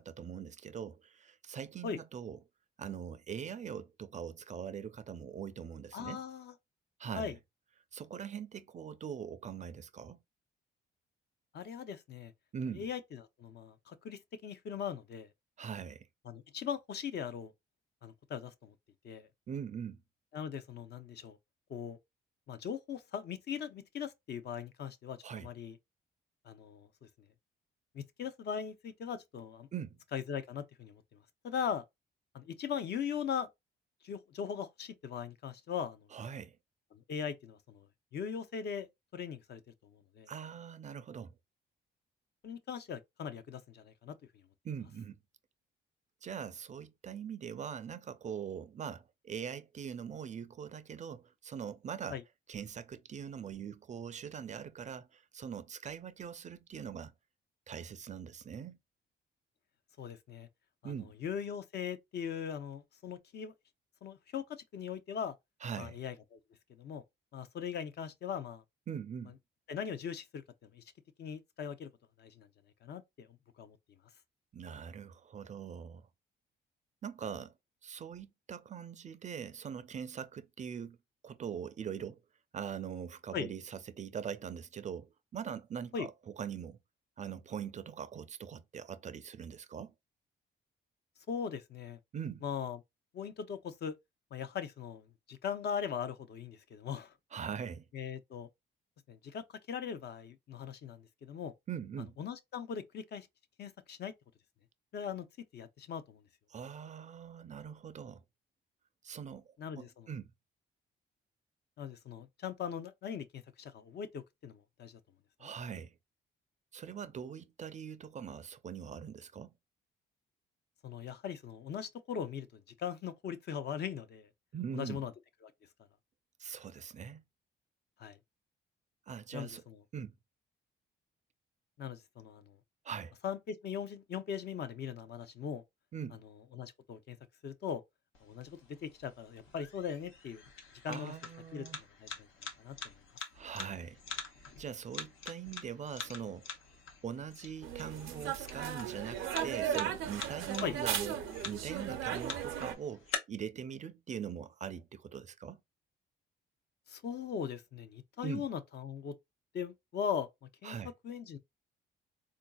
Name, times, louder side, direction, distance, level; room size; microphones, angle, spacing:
voice 1, 0.0-2.4 2.8-6.2 7.0-7.3 7.9-10.2 12.5-12.9 15.6-16.1 19.5-20.0 25.2-25.5 29.7-30.0 36.1-36.6 40.3-41.3 44.6-45.2 46.2-52.2 52.5-57.1 57.7-58.8 60.8-61.1 65.6-66.0 68.9-69.3 74.5-76.0 77.0-77.5 77.8-81.0 81.2-82.2 82.5-86.8 87.2-89.9 92.1-92.4 97.3-97.9 101.7-102.2 106.5-108.2 109.0-110.3 115.4-115.9 116.7-119.5 124.5-125.0 126.4-127.2 129.1-129.6 129.9-130.1 132.8-133.1 135.9-136.2 140.9-141.8 143.3-144.0 144.6-146.5 147.0-155.6 158.2-158.5 160.6-160.9, right 7 dB, 35° right, 0.4 m, -42 dB
voice 2, 5.9-6.5 7.1-7.3 11.5-12.3 12.7-15.3 16.3-17.5 18.0-18.7 19.0-19.3 20.3-21.4 21.7-22.0 22.5-25.8 26.5-26.9 27.9-29.7 30.1-31.0 31.4-31.8 32.3-33.5 34.0-36.1 36.9-37.9 38.1-38.9 39.1-39.6 39.9-40.3 42.4-44.2 52.1-52.2 60.0-60.5 60.8-60.9 61.2-63.5 64.0-65.3 65.8-66.4 66.7-67.0 67.3-68.6 69.7-70.4 70.7-70.8 71.2-71.9 72.2-72.5 72.8-73.3 73.6-73.8 83.3-83.5 85.9-86.1 91.3-92.0 92.4-92.8 93.1-94.0 94.3-97.1 97.9-98.5 99.1-101.5 102.2-103.3 103.6-104.1 104.9-105.3 105.5-106.2 109.6-110.1 111.8-115.0 115.4-115.5 120.8-124.3 124.7-125.1 125.4-125.5 128.0-128.2 129.3-129.8 131.8-132.6 133.2-135.6 136.5-137.2 137.4-137.8 138.2-140.4 140.8-141.1 141.5-141.6 142.0-142.3 142.6-142.9 150.6-150.8 156.9-159.1 159.5-160.3 160.6-160.8 161.0-161.4, left 7 dB, 55° left, 0.5 m, -40 dB
sound 1, 138.2-153.2, left 5 dB, 90° left, 0.8 m, -46 dB
sound 2, 147.6-152.7, right 10 dB, 90° right, 0.6 m, -36 dB
3.8 x 2.5 x 2.2 m
cardioid pair, 90°, 20 cm